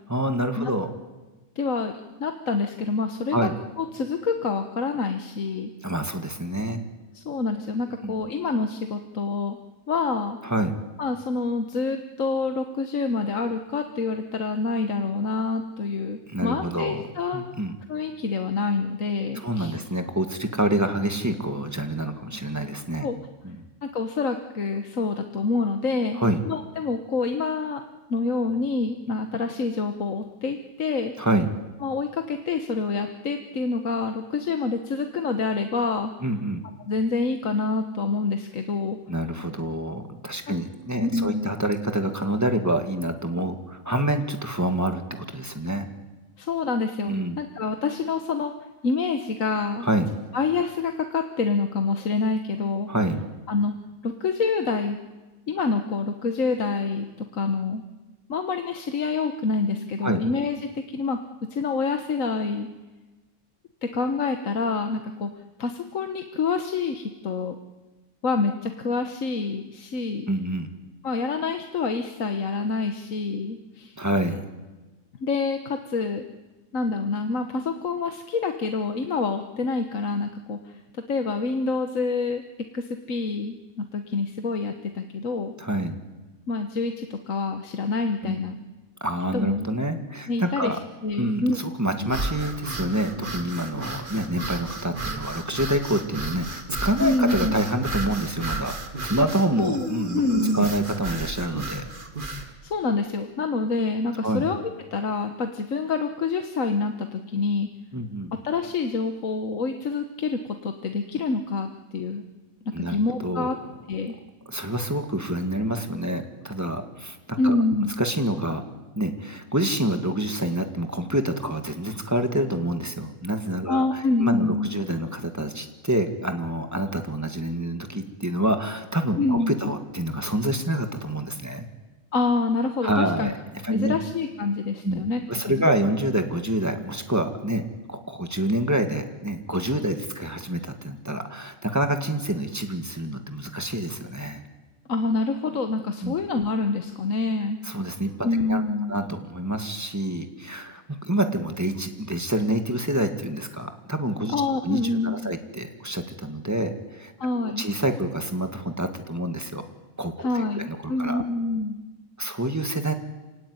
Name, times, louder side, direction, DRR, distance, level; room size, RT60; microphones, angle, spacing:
voice 1, 0.1-0.9 3.3-3.5 5.8-6.8 8.0-8.1 10.4-10.7 16.3-17.0 17.3-17.7 19.3-23.1 23.4-23.6 26.2-26.4 31.2-31.5 36.2-36.6 39.1-45.9 47.1-47.4 49.8-50.1 52.9-53.3 60.0-60.2 70.3-70.7 74.0-74.4 85.6-86.0 88.2-88.4 89.0-90.8 91.2-98.7 99.0-100.2 100.5-101.8 104.2-104.5 107.9-108.3 112.7-113.0 113.2-113.6 114.5-118.6 119.0-131.7 132.8-134.0 134.8-135.0 135.3-144.4 146.0-146.1 147.6-148.6 148.9-154.3 154.6-157.1 157.4-159.6 160.0-160.3 160.5-161.2 162.2-162.9, right 1 dB, 10° right, 6 dB, 2.0 m, -27 dB
voice 2, 1.6-1.9 2.2-3.5 3.8-5.7 7.1-9.6 9.9-10.4 11.0-17.5 17.9-19.8 23.0-23.2 23.8-27.8 28.1-31.1 31.8-36.1 36.8-39.0 40.5-40.6 41.0-41.5 46.4-48.5 48.8-49.9 50.3-52.9 53.5-53.7 54.0-55.0 55.5-57.1 57.3-57.8 58.3-61.2 61.5-62.7 63.8-65.3 65.6-67.6 68.2-70.3 71.0-74.0 75.2-76.2 76.7-80.8 81.1-82.4 82.7-85.5 86.5-88.6 89.3-89.7 90.3-90.7 91.0-91.6 92.0-92.1 97.0-97.5 99.2-99.3 99.6-100.7 102.6-107.7 108.4-112.3 112.8-113.6 113.9-114.1 117.4-117.9 123.7-124.7 129.2-129.5 132.1-133.3 133.7-135.6 144.9-147.6 148.2-148.9 154.3-155.4 157.2-157.6 160.2-161.8, left 4 dB, 65° left, 6 dB, 1.6 m, -27 dB
sound 1, 92.0-102.5, right 2 dB, 35° right, 2.3 m, -32 dB
27.0 x 17.5 x 9.8 m, 1.2 s
omnidirectional pair, 1.5 m